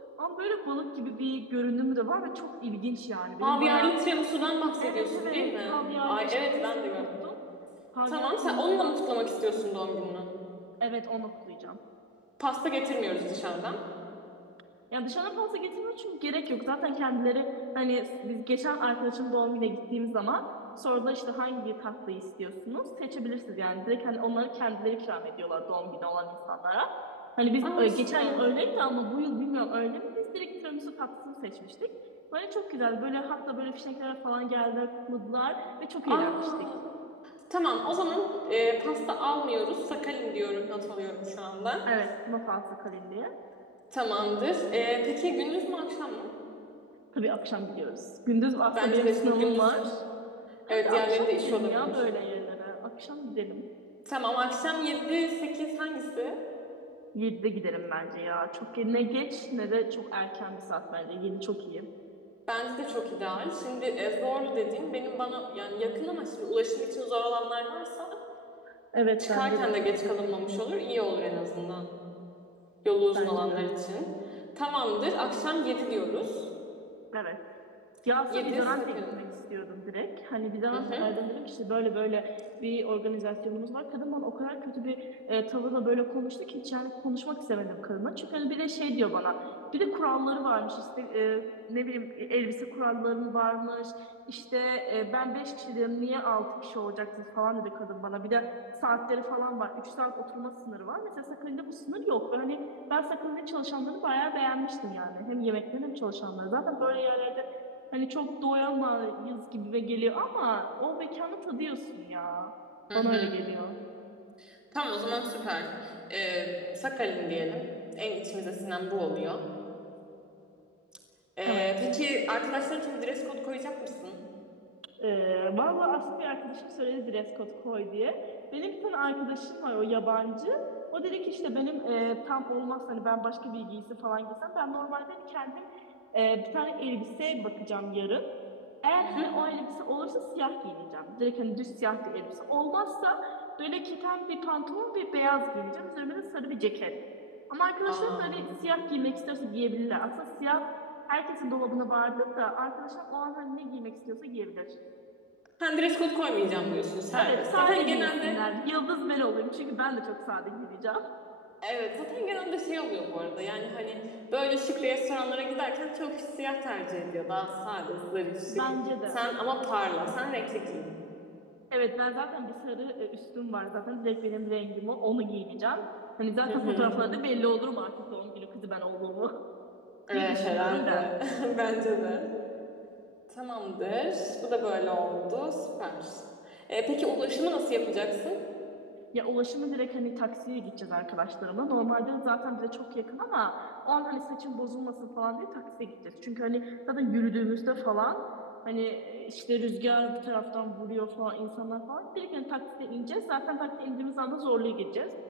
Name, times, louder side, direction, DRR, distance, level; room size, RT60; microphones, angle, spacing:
voice 1, 0.2-3.9 4.8-7.4 7.9-8.9 10.8-11.8 14.9-17.5 17.7-20.5 20.8-26.9 27.4-31.5 31.8-31.9 32.3-36.3 41.9-43.3 47.1-49.8 50.7-53.6 57.1-61.9 68.9-69.8 73.1-73.6 77.1-77.4 78.1-82.3 82.6-89.4 89.7-93.9 94.3-98.5 98.8-102.6 102.9-107.5 107.9-112.5 112.9-113.7 121.4-121.6 125.0-128.2 128.5-130.6 130.9-135.6 136.1-138.3 138.8-143.3 143.6-146.9 147.5-150.7 151.1-154.6 157.1-161.0 168.5-169.2 171.7-175.8 176.2-179.4 180.1-181.1 189.1-195.9 196.2-198.2 198.6-205.1, right 3 dB, 75° right, 8 dB, 1.3 m, -31 dB
voice 2, 3.4-7.2 8.1-10.3 12.4-13.8 27.6-27.9 28.2-28.4 36.1-36.8 37.5-41.8 43.9-46.3 48.8-49.6 50.7-51.9 54.1-56.4 62.5-68.1 69.2-71.9 72.8-76.5 78.3-79.2 80.7-81.0 112.9-113.3 114.4-117.6 118.0-119.4 121.4-124.2 139.0-139.3 147.9-148.3 155.6-158.4 161.6-164.0 164.3-168.6 169.1-170.9 176.4-176.9 180.1-182.3 183.4-186.2 186.5-188.4, equal, 5° right, 0 dB, 3.4 m, -31 dB
28.0 x 21.0 x 8.9 m, 2.9 s
head